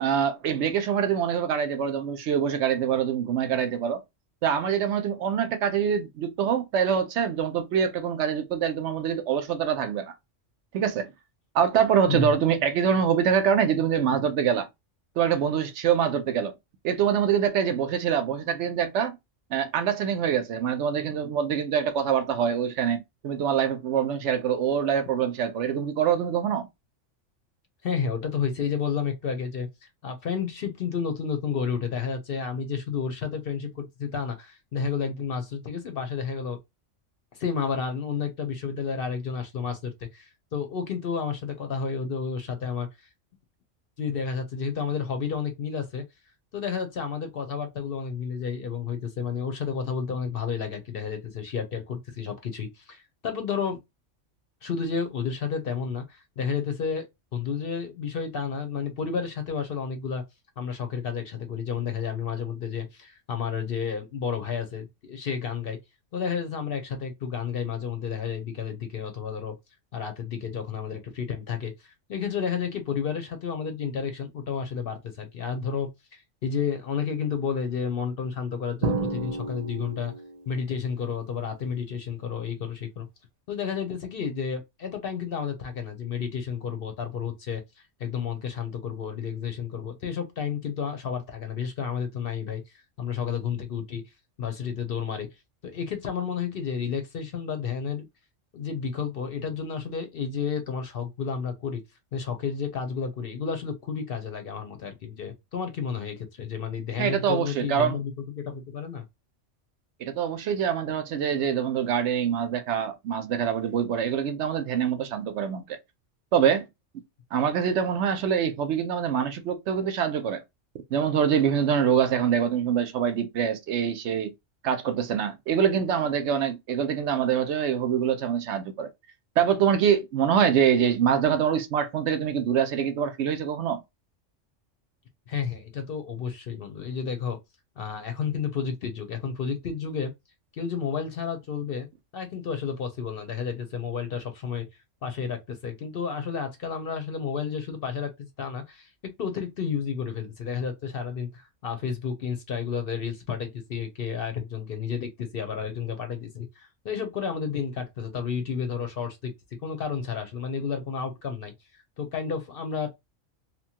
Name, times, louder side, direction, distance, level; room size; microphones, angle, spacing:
voice 1, 0.0-4.0 4.4-10.1 10.7-11.1 11.5-14.7 15.2-16.5 16.8-19.2 19.5-26.7 107.0-108.0 110.0-115.8 116.3-116.6 117.3-120.4 120.9-124.3 124.6-128.9 129.4-133.8, right 8 dB, 70° right, 0.8 m, -25 dB
voice 2, 27.8-29.7 30.0-36.6 37.3-43.1 44.0-46.0 46.5-53.8 54.6-57.1 57.3-60.2 60.6-65.8 66.1-69.5 69.9-80.1 80.5-83.1 83.5-87.6 88.0-94.0 94.4-95.3 95.6-98.1 98.5-101.8 102.1-109.0 135.3-137.4 137.8-140.1 140.5-141.9 142.1-144.7 145.0-159.3 159.6-161.5 162.0-162.9, left 6 dB, 60° left, 0.7 m, -31 dB
Drum, 78.8-80.5, right 4 dB, 50° right, 0.5 m, -31 dB
2.9 x 2.2 x 2.8 m
omnidirectional pair, 1.3 m